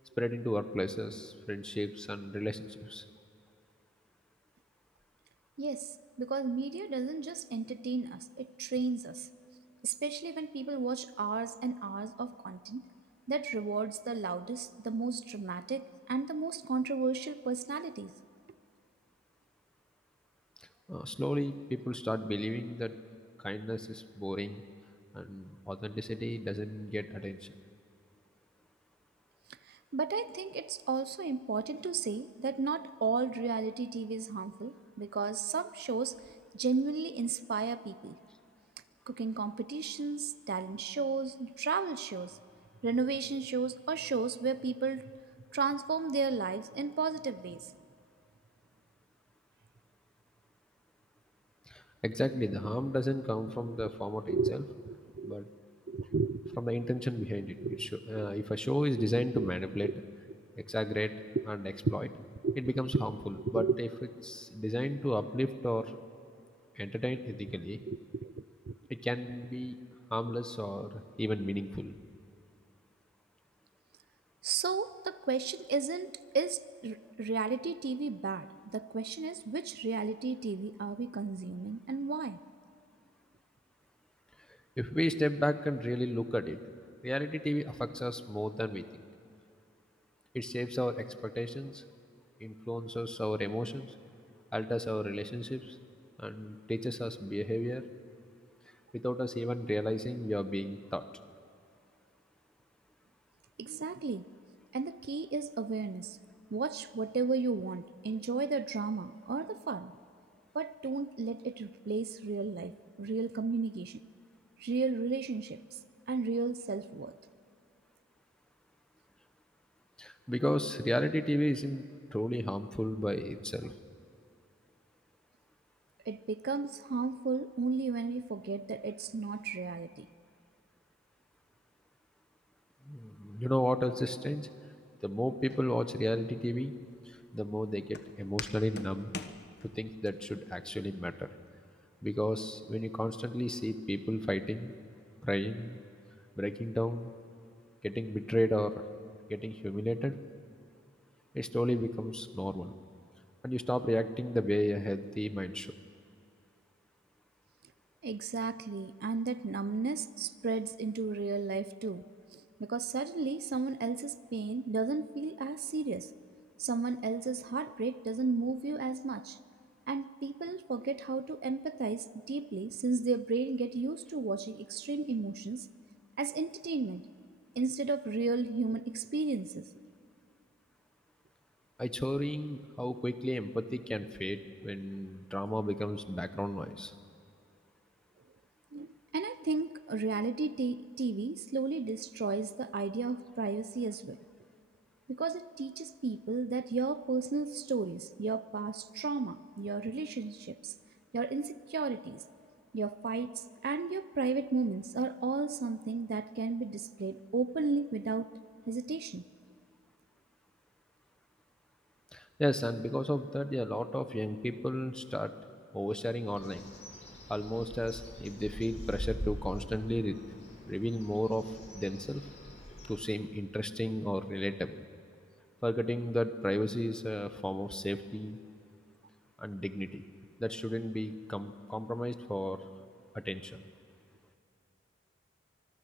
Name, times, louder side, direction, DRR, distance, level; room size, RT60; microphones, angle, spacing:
voice 1, 0.2-3.0 20.9-22.9 23.4-24.6 25.1-27.4 51.7-54.6 55.2-55.5 56.6-59.9 60.6-61.1 61.5-62.1 62.6-63.9 64.2-65.9 66.8-67.8 68.9-69.8 70.1-71.9 84.8-86.6 87.0-89.0 90.3-91.8 92.4-93.9 94.5-95.8 96.2-97.8 98.9-101.0 120.0-121.8 122.1-123.7 132.9-134.5 135.0-136.7 137.3-139.1 139.7-141.3 142.0-144.7 145.2-145.8 146.4-147.1 147.8-148.7 149.3-150.2 151.3-152.7 153.4-155.7 181.8-186.9 212.1-215.3 215.7-216.7 217.3-220.2 220.7-221.4 221.7-222.2 222.9-224.8 225.6-228.4 229.4-230.0 230.4-232.6 233.1-233.6, equal, 5° left, 10 dB, 0.8 m, -33 dB
voice 2, 5.6-5.9 6.2-9.3 9.8-12.8 13.3-18.1 29.7-36.1 36.5-38.2 39.1-42.3 42.8-45.0 45.5-47.7 54.3-54.6 54.8-55.4 55.9-56.6 57.6-58.3 59.4-59.5 59.8-59.9 61.4-61.5 62.4-62.6 62.9-63.0 63.5-63.8 67.9-68.3 68.6-68.7 74.4-82.4 103.6-104.2 104.7-106.2 106.5-109.9 110.5-112.7 113.0-114.0 114.6-115.6 116.1-117.2 126.1-130.1 158.0-162.0 162.3-166.1 166.6-169.4 169.9-175.7 176.2-177.0 177.6-179.7 188.7-194.2 195.1-200.7 201.1-202.2 202.7-208.3 208.7-209.2, right 4 dB, 50° right, 16 dB, 0.5 m, -34 dB
Walk footsteps, 135.5-140.1, left 5 dB, 55° left, 1.2 m, -46 dB
Bird, 216.3-222.9, equal, 35° left, 3.8 m, -43 dB
25.0 x 21.0 x 6.5 m, 2.6 s
head